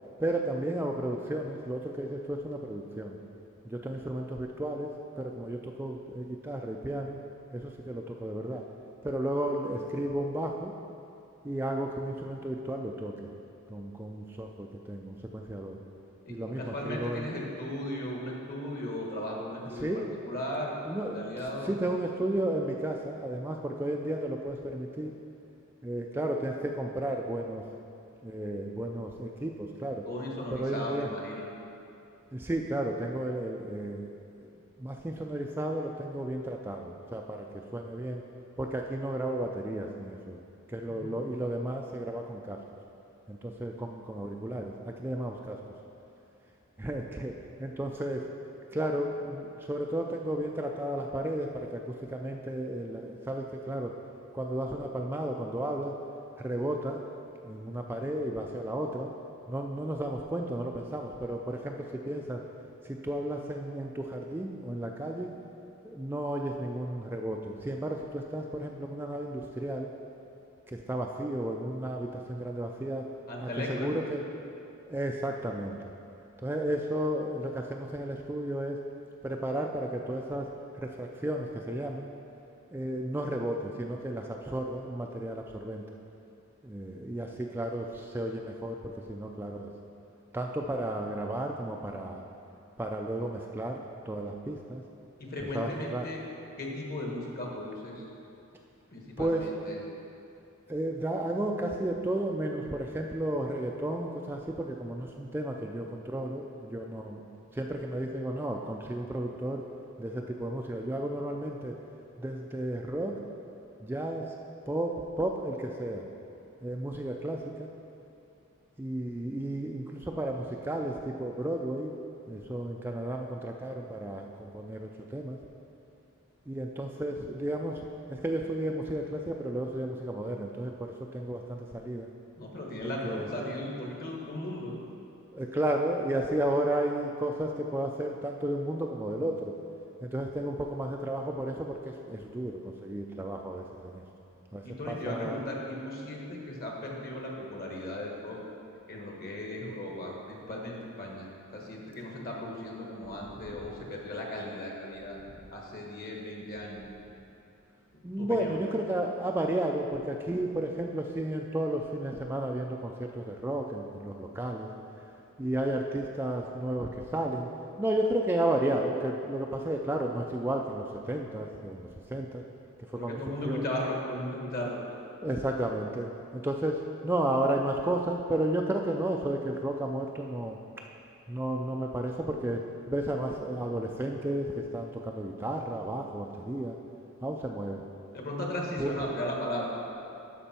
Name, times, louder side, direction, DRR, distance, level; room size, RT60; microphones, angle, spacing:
voice 1, 0.2-3.2 3.6-7.2 7.5-8.6 9.0-10.7 11.4-13.3 13.7-15.8 16.3-17.3 19.8-20.1 20.9-25.1 25.8-27.6 28.2-30.1 30.5-31.1 32.3-34.5 34.8-38.2 38.6-40.4 40.7-42.6 43.3-45.6 46.8-48.2 48.7-53.9 54.3-55.9 56.4-57.0 57.4-59.1 59.5-62.4 62.8-65.3 65.8-69.9 70.7-73.1 73.4-74.2 74.9-75.8 76.4-78.8 79.2-82.1 82.7-85.8 86.6-89.7 90.3-92.2 92.8-94.8 95.5-96.1 99.2-99.5 100.7-107.2 107.5-109.6 110.0-111.8 112.2-113.2 113.8-114.3 114.7-116.1 116.6-117.7 118.8-122.0 122.3-125.4 126.5-132.1 133.0-133.3 135.3-139.5 140.0-144.0 144.5-145.4 158.0-164.7 165.4-167.5 167.8-172.4 172.9-173.2 173.5-173.6 175.2-180.6 181.3-186.8 187.2-187.8 188.8-188.9, right 1 dB, 10° right, 1 dB, 0.4 m, -33 dB
voice 2, 16.2-19.9 20.2-20.7 21.1-21.7 30.0-31.4 40.9-41.2 73.3-73.9 95.2-96.2 96.6-98.1 98.9-99.8 132.4-134.7 144.6-148.4 148.9-151.3 151.5-155.2 155.5-156.8 158.2-158.6 173.0-174.9 188.1-189.7, left 1 dB, 45° left, -1 dB, 1.4 m, -36 dB
12.0 x 5.4 x 4.3 m, 2.7 s
head